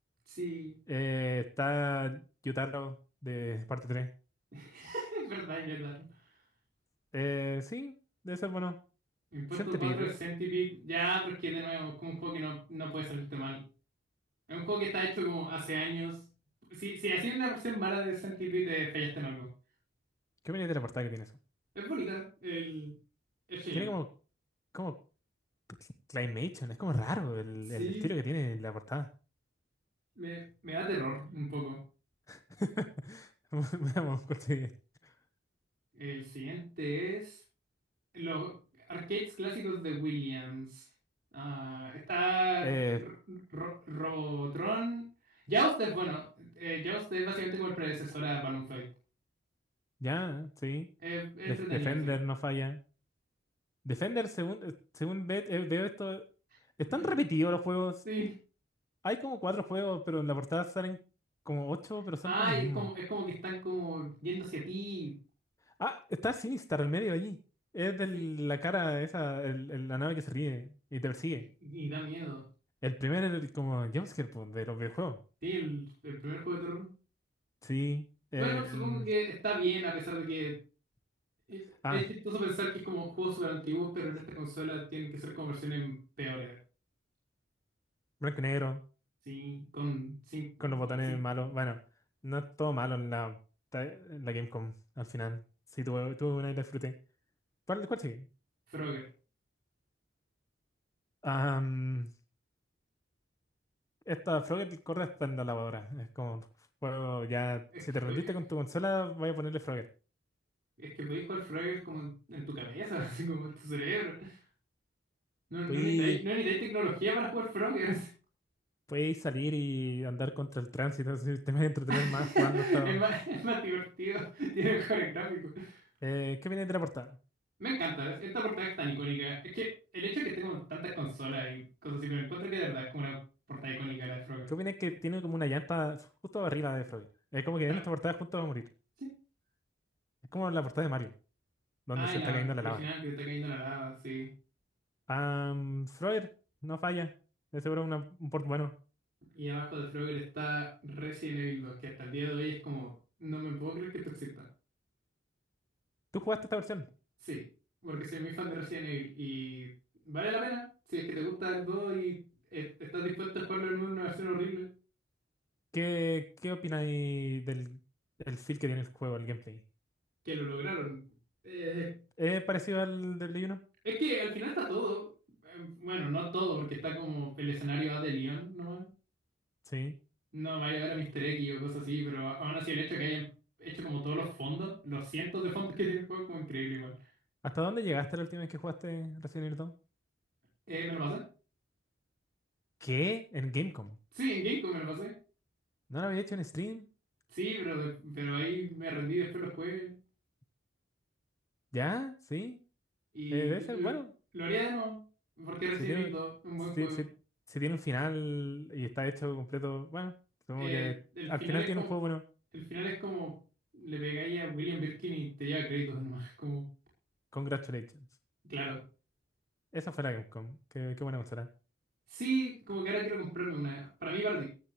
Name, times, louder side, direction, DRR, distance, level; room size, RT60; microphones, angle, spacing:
voice 1, 0.3-0.7 4.5-6.1 9.3-13.6 14.5-16.2 16.7-19.5 21.8-22.9 23.5-23.9 27.7-28.1 30.2-31.8 36.0-37.4 38.1-38.5 38.9-40.8 41.3-45.0 45.5-48.9 51.0-52.1 57.0-57.1 58.1-58.3 62.2-65.1 71.3-72.4 75.4-76.9 78.4-80.6 81.5-81.6 81.9-86.5 89.2-91.2 98.7-99.0 108.1-108.3 110.8-114.4 115.5-118.1 121.9-125.8 127.6-133.2 133.5-134.5 137.7-137.8 139.0-139.1 142.0-144.3 149.3-152.9 153.2-154.4 157.2-157.4 157.8-159.7 160.1-162.2 162.5-164.7 170.3-171.0 171.4-172.0 173.8-175.1 175.4-178.9 180.3-183.3 183.6-186.9 190.7-191.2 194.1-195.1 197.3-199.9 203.1-203.9 204.3-205.0 205.4-207.0 210.6-211.9 212.5-213.4 213.7-216.7 218.5-218.8 222.1-224.4, right 2 dB, 55° right, -5 dB, 5.1 m, -36 dB
voice 2, 0.9-3.0 3.2-4.1 7.1-7.9 8.2-8.8 9.6-10.1 20.4-21.3 23.7-24.0 24.7-24.9 26.1-29.1 32.3-34.7 35.0-35.1 42.6-43.0 50.0-50.9 51.5-52.8 53.8-56.2 56.9-58.0 59.0-61.0 61.5-62.8 65.8-67.4 67.7-71.5 72.8-75.2 77.6-78.1 78.3-79.1 81.8-82.0 88.2-88.8 90.6-91.8 92.2-93.4 93.7-95.4 95.7-96.9 97.7-98.3 101.2-102.1 104.1-106.5 106.8-109.8 115.7-116.2 118.9-123.0 126.0-127.2 134.5-136.1 136.3-137.1 137.3-138.6 140.3-141.1 141.9-142.8 145.1-146.3 146.6-147.1 147.5-148.7 156.1-156.8 165.7-167.8 168.3-169.6 172.2-173.6 179.7-179.9 187.5-189.7 192.8-193.9 195.9-196.9 201.7-202.6 203.3-204.1 205.9-206.1 206.8-207.1 207.5-210.1 210.5-210.9 211.3-212.2 217.3-217.8 219.7-221.5, left 1 dB, 20° left, 9 dB, 1.0 m, -34 dB
17.0 x 14.5 x 3.2 m, 0.35 s
head